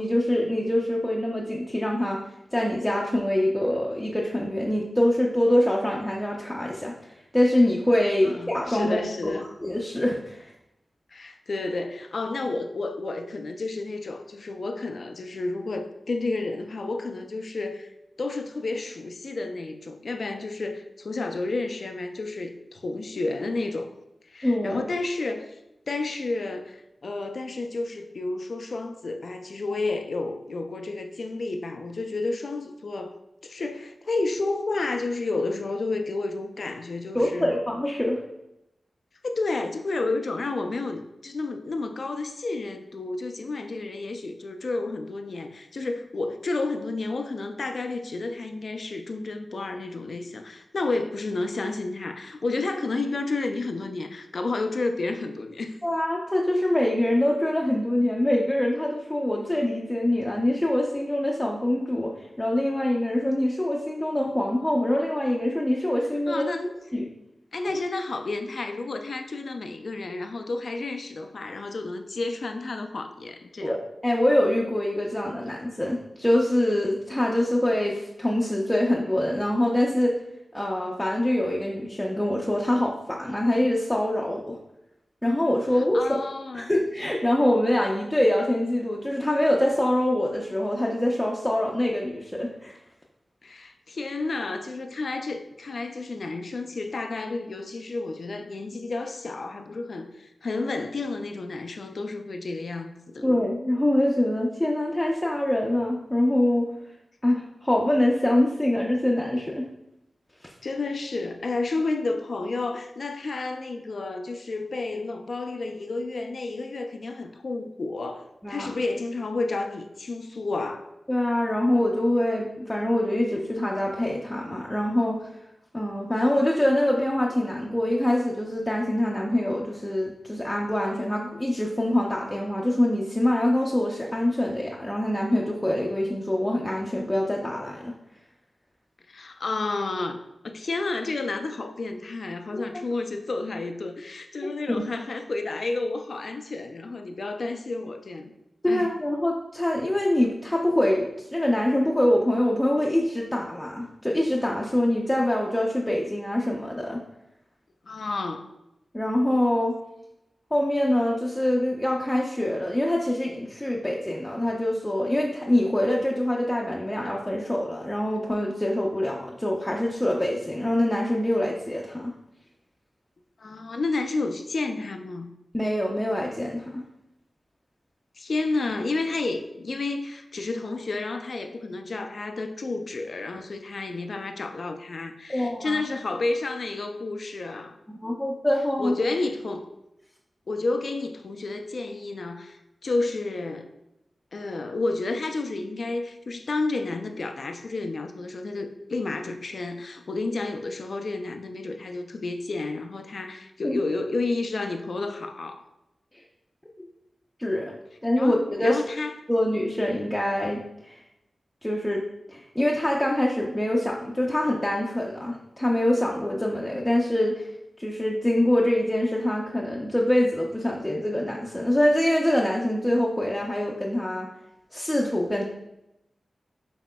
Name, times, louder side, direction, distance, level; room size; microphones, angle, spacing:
voice 1, 0.0-2.2 2.5-9.0 9.2-10.5 24.4-24.8 37.1-38.2 55.8-62.1 62.4-66.5 66.9-67.1 67.7-67.8 73.6-80.1 80.5-84.6 85.2-86.2 86.5-92.8 103.2-106.7 107.2-109.7 118.4-118.7 121.1-125.3 125.7-137.9 142.5-142.8 144.7-144.8 148.6-157.0 158.9-159.8 160.5-172.1 175.5-176.8 185.3-185.8 187.9-188.9 203.6-203.8 206.8-206.9 207.4-207.7 208.0-208.8 209.3-211.0 211.6-212.0 212.3-217.5 217.8-224.3 224.7-225.4, left 1 dB, 15° left, 0.6 m, -24 dB
voice 2, 8.4-9.5 11.1-17.9 18.2-23.9 24.3-25.6 25.9-33.2 33.4-37.5 39.2-55.8 66.3-66.7 67.5-73.8 85.7-86.7 93.4-103.3 110.6-120.9 139.1-140.2 140.4-148.3 148.7-148.9 157.9-158.5 173.4-175.3 178.2-187.8 188.8-189.7 190.5-193.7 194.3-205.6 208.2-209.2, left 3 dB, 70° left, 0.4 m, -31 dB
5.9 x 3.6 x 2.2 m
cardioid pair, 45°, 0 cm